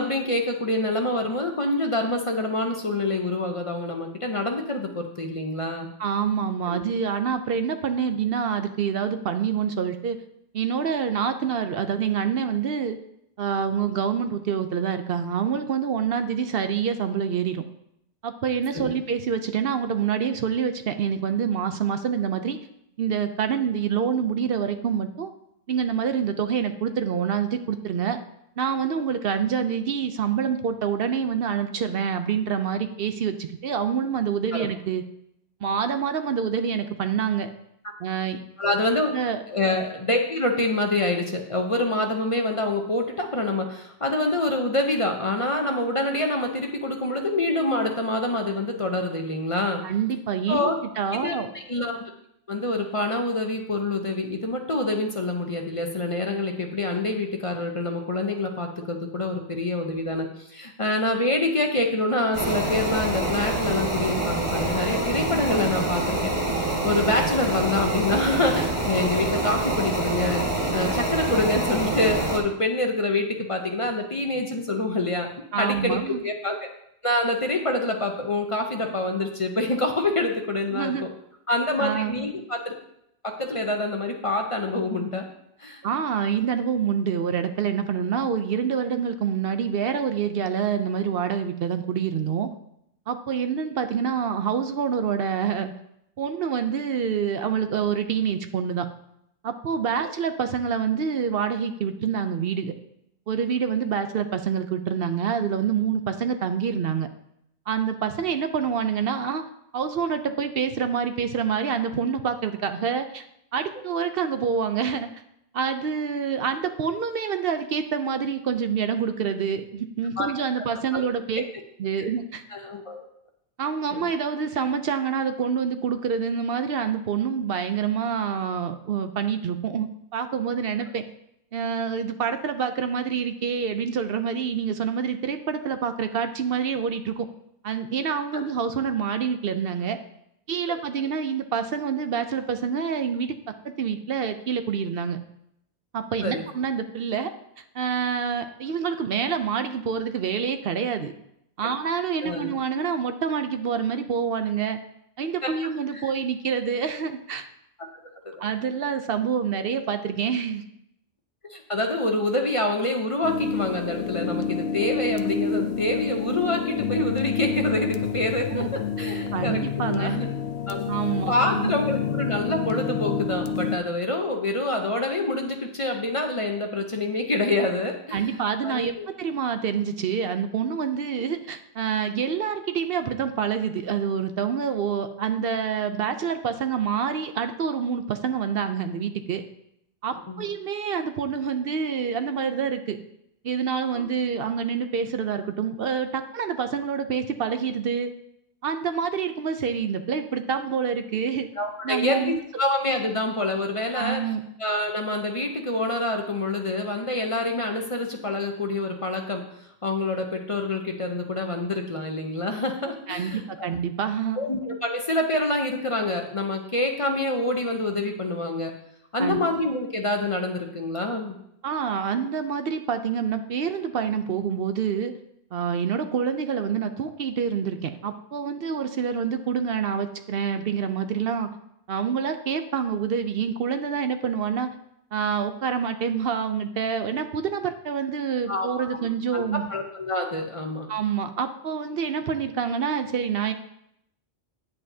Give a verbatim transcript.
மறுபடியும் கேட்கக்கூடிய நிலைமை வரும்போது கொஞ்சம் தர்ம சங்கடமான சூழ்நிலை உருவாகுது. அவங்க நம்மகிட்ட நடந்துக்கிறத பொறுத்து இல்லைங்களா? ஆமாமா. அது ஆனா அப்புறம் என்ன பண்ணேன் அப்டின்னா, அதுக்கு ஏதாவது பண்ணிருவோம்ன்னு சொல்லிட்டு, என்னோட நாத்தனார் அதாவது எங்க அண்ணன் வந்து அ அவங்க கவர்மெண்ட் உத்தியோகத்துல தான் இருக்காங்க. அவங்களுக்கு வந்து ஒன்றாம் தேதி சரியா சம்பளம் ஏறிரும். அப்ப என்ன சரி. சொல்லி பேசி வச்சுட்டேன்னா, அவங்கட்ட முன்னாடியே சொல்லி வச்சுட்டேன். எனக்கு வந்து மாசம் மாசம் இந்த மாதிரி இந்த கடன் இந்த லோன் முடியிற வரைக்கும் மட்டும் நீங்க இந்த மாதிரி இந்த தொகைய எனக்கு குடுத்துருங்க. ஒன்றாம் தேதி குடுத்துருங்க. நான் வந்து உங்களுக்கு ஐந்தாம் தேதி சம்பளம் போட்ட உடனே வந்து அனுப்பிச்சுடுறேன் அப்டின்ற மாரி பேசி வச்சுக்கிட்டு, அவங்களும் அந்த உதவி பரவால்ல. எனக்கு மாதம் மாதம் அந்த உதவி எனக்கு பண்ணாங்க. அ அது வந்து என்னோட அ டெய்லி ரொட்டீன் மாதிரி ஆயிடுச்சு. ஒவ்வொரு மாதமுமே வந்து அவங்க போட்டுட்டு அப்புறம் நம்ம அது வந்து ஒரு உதவிதான். ஆனா நம்ம உடனடியா நம்ம திருப்பி குடுக்கும் பொழுது மீண்டும் அடுத்த மாதம் அது வந்து தொடருது இல்லைங்களா? கண்டிப்பா. இப்போ ஏன்னு கேட்டா இது இல்லாம வந்து ஒரு பண உதவி, பொருள் உதவி இது மட்டும் உதவின்னு சொல்ல முடியாது இல்லையா? சில நேரங்கள்ல இப்ப எப்படி அண்டை வீட்டுக்காரர்கள் நம்ம குழந்தைங்கள பார்த்துக்கிறது கூட ஒரு பெரிய உதவி தானே. அ நான் வேடிக்கையா கேட்கணும்னா சில பேர்லாம் இந்த ஃப்ளாட்லலாம் குடியிருப்பாங்க பாருங்க. நெறைய திரைப்படங்கள்ல நான் பார்த்துருக்கேன். ஒரு பேச்சுலர் வந்தான் அப்படின்னா, எங்க வீட்ல காஃபி பண்ணி குடுங்க, அ சர்க்கரை குடுங்கன்னு சொல்லிட்டு ஒரு பெண் இருக்கிற வீட்டுக்கு பார்த்தீங்கன்னா, அந்த டீனேஜ்ன்னு சொல்லுவோம் இல்லையா? அடிக்கடி ஆமா. போய் கேட்பாங்க. நான் அந்த திரைப்படத்துல பார்ப்பேன். உன் காஃபி டப்பா வந்துருச்சு. போய் காஃபி எடுத்து குடுன்னு தான் இருக்கும். அந்த ஆ. மாதிரி நீங்க பார்த்துருக் பக்கத்துல ஏதாவது அந்த மாரி பார்த்த அனுபவம் உண்டா? ஆ இந்த அனுபவம் உண்டு. ஒரு இடத்துல என்ன பண்ணோம்னா, ஒரு இரண்டு வருடங்களுக்கு முன்னாடி வேற ஒரு ஏரியால இந்த மாதிரி வாடகை வீட்ல தான் குடியிருந்தோம். அப்போ என்னன்னு பார்த்தீங்கன்னா, ஹவுஸ் ஓனரோட பொண்ணு வந்து அவளுக்கு ஒரு டீனேஜ் பொண்ணு தான். அப்போ பேச்சுலர் பசங்கள வந்து வாடகைக்கு விட்டிருந்தாங்க வீடு. ஒரு வீடு வந்து பேச்சுலர் பசங்களுக்கு விட்டிருந்தாங்க. அதுல வந்து மூன்று பசங்க தங்கியிருந்தாங்க. அந்த பசங்க என்ன பண்ணுவானுங்கன்னா, ஹவுஸ் ஓனர்ட்ட போய் பேசுற மாரி பேசுற மாரி அந்த பொண்ண பார்க்கறதுக்காக அடிக்க ஒருக்க அங்க போவாங்க. அது அந்த பொண்ணுமே வந்து அதுக்கேத்த மாதிரி கொஞ்சம் இடம் குடுக்குறது. ம் கொஞ்சம் அந்த பசங்களோட பேசுறது. ஆமா. அவங்க அம்மா சரி. ஏதாவது சமைச்சாங்கன்னா, அத கொண்டு வந்து குடுக்குறது. இந்த மாதிரி அந்த பொண்ணும் பயங்கரமா ஒ பண்ணிட்டுருக்கும். பார்க்கும்போது நெனப்பேன். அ இது படத்துல பார்க்குற மாதிரி இருக்கே! அப்டின்னு சொல்ற மாரி நீங்க சொன்ன மாதிரி திரைப்படத்துல பார்க்குற காட்சி மாதிரியே ஓடிட்டுருக்கும். அந் ஏன்னா அவங்க வந்து ஹவுஸ் ஓனர் மாடி வீட்ல இருந்தாங்க. கீழ பார்த்தீங்கன்னா, இந்த பசங்க வந்து பேச்சுலர் பசங்க எங்க வீட்டுக்கு பக்கத்து வீட்ல கீழ குடியிருந்தாங்க. அப்ப என்ன சரி. பண்ணா இந்த பிள்ள, ஆ இவங்களுக்கு மேல மாடிக்கு போறதுக்கு வேலையே கிடையாது. ஆனாலும் என்ன அ பண்ணுவானுங்கன்னா, மொட்டை மாடிக்கு போற மாரி போவானுங்க. இந்த புள்ளையும் வந்து போய் நிக்கிறது. அதுதான். அதெல்லாம் சம்பவம் நெறைய பார்த்துருக்கேன். அதாவது ஒரு உதவிய அவங்களே உருவாக்கிக்குவாங்க அந்த இடத்துல. நமக்கு இது தேவை அப்படிங்கிறது அந்த தேவைய உருவாக்கிட்டு போய் உதவி கேட்கிறது இதுக்கு பேரு. கண்டிப்பாங்க. கரெக்ட்டுங்களா? ஆமா. ஆமா. பார்க்குறவங்களுக்கு ஒரு நல்ல பொழுதுபோக்கு தான். பட் அது வெறும் வெறும் அதோடவே முடிஞ்சுக்கிச்சு அப்படின்னா, அதுல எந்த பிரச்சனையுமே கிடையாது. கண்டிப்பா. அது நான் எப்ப தெரியுமா தெரிஞ்சுச்சு, அந்த பொண்ணு வந்து அ எல்லார்கிட்டயுமே அப்படித்தான் பழகுது. அது ஒருத்தவங்க ஒ அந்த பேச்சுலர் பசங்க மாறி அடுத்து ஒரு மூன்று பசங்க வந்தாங்க அந்த வீட்டுக்கு. ம். அப்பயுமே அந்த பொண்ணு வந்து அந்த மாதிரி தான் இருக்கு. எதுனாலும் வந்து அங்க நின்னு பேசுறதா இருக்கட்டும், அ டக்குனு அந்த பசங்களோட பேசி பழகிருது. அந்த மாதிரி இருக்கும்போது, சரி இந்த பிள்ளை இப்படித்தான் போல இருக்கு. அவங்களோட நம்ம இயற்கை வந்து சொ சுபாவமே அதுதான் போல. ஒரு வேள ஆம் அ நம்ம அந்த வீட்டுக்கு ஓனரா இருக்கும் பொழுது, வந்த எல்லாரையுமே அனுசரிச்சு பழகக்கூடிய ஒரு பழக்கம், அவங்களோட பெற்றோர்கள் கிட்ட இருந்து கூட வந்திருக்கலாம் இல்லைங்களா? கண்டிப்பா, கண்டிப்பா. பண்ணி சில பேரெல்லாம் இருக்கிறாங்க. நம்ம கேட்காமயே ஓடி வந்து உதவி பண்ணுவாங்க. அந்த கண் மாதிரி உங்களுக்கு ஏதாவது நடந்திருக்குங்களா? ஆ அந்த மாதிரி பார்த்தீங்க அப்படின்னா, பேருந்து பயணம் போகும்போது, அ என்னோட குழந்தைகள வந்து நான் தூக்கிட்டே இருந்திருக்கேன். அப்போ வந்து ஒரு சிலர் வந்து குடுங்க நான் வச்சுக்கிறேன் அப்படிங்கிற மாதிரிலாம் அவங்களா கேட்பாங்க உதவி. என் குழந்தை தான் என்ன பண்ணுவான்னா, ஆ உட்கார மாட்டேன்பா அவங்கட்ட. ஏன்னா புது நபர்ட்ட வந்து ஆமா. போறது கொஞ்சம் நல்ல பழக்கம் தான் அது. ஆமா. ஆமா. அப்போ வந்து என்ன பண்ணியிருக்காங்கன்னா, சரி நான்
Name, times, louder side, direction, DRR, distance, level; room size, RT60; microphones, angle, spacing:
voice 1, 0.0-5.9 6.7-6.8 18.7-18.9 34.5-34.7 38.6-39.1 39.5-49.8 50.5-50.8 51.2-52.0 52.5-66.2 66.6-70.4 70.7-75.3 75.6-76.6 77.0-81.1 81.5-82.8 83.2-85.3 85.6-85.8 100.0-100.1 120.2-120.3 120.9-121.0 122.0-122.1 122.5-123.1 123.9-124.0 146.2-146.4 152.2-152.5 155.9-156.0 158.2-158.3 161.4-169.6 169.9-170.3 170.7-170.9 171.3-178.4 178.6-179.1 190.3-190.4 193.9-194.0 201.6-204.2 204.6-209.4 209.8-213.4 214.4-218.7 219.1-221.4 238.5-239.1 239.3-240.9, left 2 dB, 35° left, 3 dB, 0.8 m, -26 dB
voice 2, 6.0-10.2 10.5-13.0 13.4-17.6 18.2-22.6 23.0-25.3 25.7-28.2 28.6-35.0 35.6-37.5 38.0-38.4 39.1-39.4 49.8-50.7 51.0-51.5 75.5-76.2 80.7-81.1 81.8-82.2 85.8-92.5 93.1-95.7 96.2-98.9 99.4-102.7 103.3-107.1 107.7-109.4 109.7-113.2 113.5-115.1 115.5-121.4 121.8-122.4 123.6-131.0 131.5-137.3 137.6-140.0 140.5-143.4 143.6-145.2 145.9-151.1 151.6-154.8 155.2-157.5 158.4-160.6 168.5-168.7 169.3-170.2 170.9-171.7 178.1-189.4 190.0-193.0 193.4-198.1 198.6-201.5 201.8-202.4 203.9-204.4 213.1-214.4 219.2-219.4 221.6-225.1 225.5-231.5 231.9-234.7 235.1-239.7 240.9-243.5, right 7 dB, 65° right, 9 dB, 0.8 m, -27 dB
sound 1, 62.3-72.4, right 2 dB, 30° right, 1.7 m, -26 dB
sound 2, 163.2-173.8, left 7 dB, 70° left, 0.8 m, -28 dB
9.5 x 8.4 x 2.7 m, 0.76 s
omnidirectional pair, 1.1 m